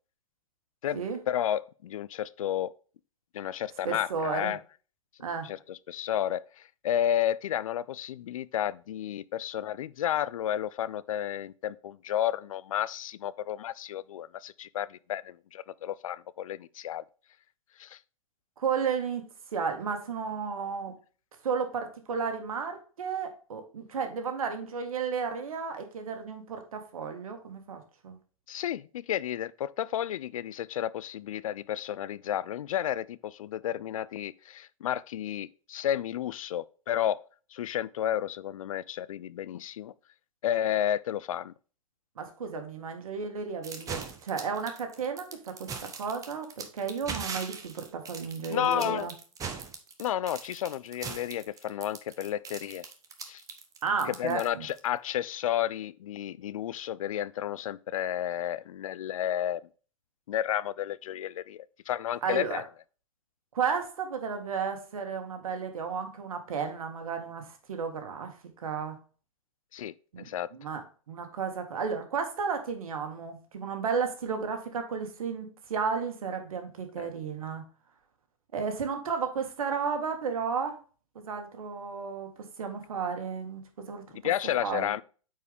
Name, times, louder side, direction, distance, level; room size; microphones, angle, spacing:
voice 1, 1.3-2.7 3.3-4.6 5.4-17.0 17.8-18.0 28.5-37.2 37.5-39.9 40.4-41.5 48.5-49.1 50.0-52.9 53.3-53.4 54.1-59.6 60.3-62.6 69.7-70.5 77.0-77.1 84.1-85.0, left 11 dB, 70° left, 0.4 m, -32 dB
voice 2, 3.8-4.6 5.2-5.5 18.6-20.9 21.4-28.2 42.2-49.1 53.8-54.7 62.2-62.6 63.5-69.0 70.1-70.8 71.1-77.6 78.5-80.8 81.2-84.1 84.6-84.9, right 6 dB, 75° right, 1.9 m, -33 dB
sound 1, 43.6-54.9, right 6 dB, 20° right, 1.0 m, -40 dB
8.4 x 4.7 x 3.5 m
hypercardioid pair, 125°, 18 cm